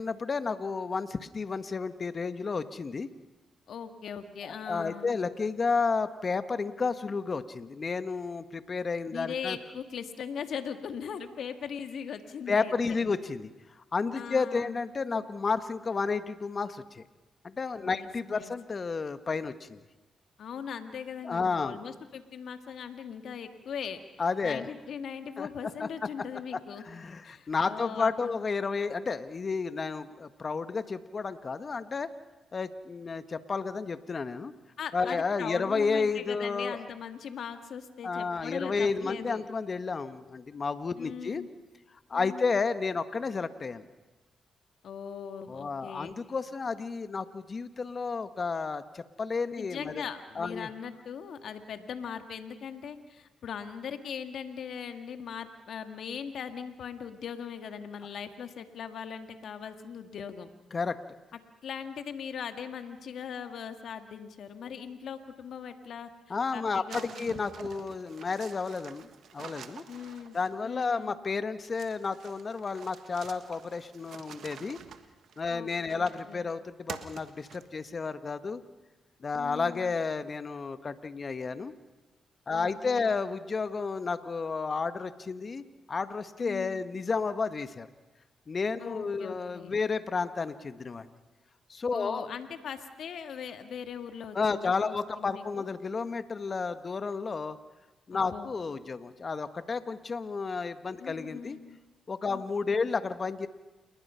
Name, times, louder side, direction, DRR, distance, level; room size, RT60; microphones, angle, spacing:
voice 1, 0.0-3.1 4.4-9.6 12.5-13.5 13.9-17.0 17.4-19.8 21.2-21.8 24.2-24.7 25.4-25.5 25.8-25.9 26.8-32.1 32.5-34.5 34.9-36.8 38.0-41.4 42.1-43.8 45.5-50.1 50.3-50.7 60.7-61.0 66.3-69.1 69.3-69.8 70.3-74.8 75.4-78.6 79.2-81.7 82.5-87.9 88.5-91.1 91.7-92.2 94.3-97.6 98.1-101.6 102.1-103.5, left 4 dB, 45° left, 11 dB, 1.4 m, -31 dB
voice 2, 3.7-5.1 9.1-13.0 14.1-14.8 17.8-18.5 20.4-24.0 24.4-26.8 27.2-28.3 34.8-39.5 41.0-41.5 42.1-42.7 44.8-46.1 49.6-60.5 61.6-67.2 69.9-70.4 70.6-71.2 75.5-76.5 79.3-79.9 82.5-83.1 86.4-86.8 88.8-89.8 91.9-95.7 98.1-98.5 101.0-101.8 102.3-102.9, left 7 dB, 70° left, 7 dB, 1.9 m, -40 dB
Wood panel board debris rummage increasing, 66.9-70.8 71.6-76.3 76.9-77.9, right 8 dB, 75° right, 1.5 m, -47 dB
28.5 x 21.0 x 5.8 m, 1.1 s
supercardioid pair, 50°, 0 cm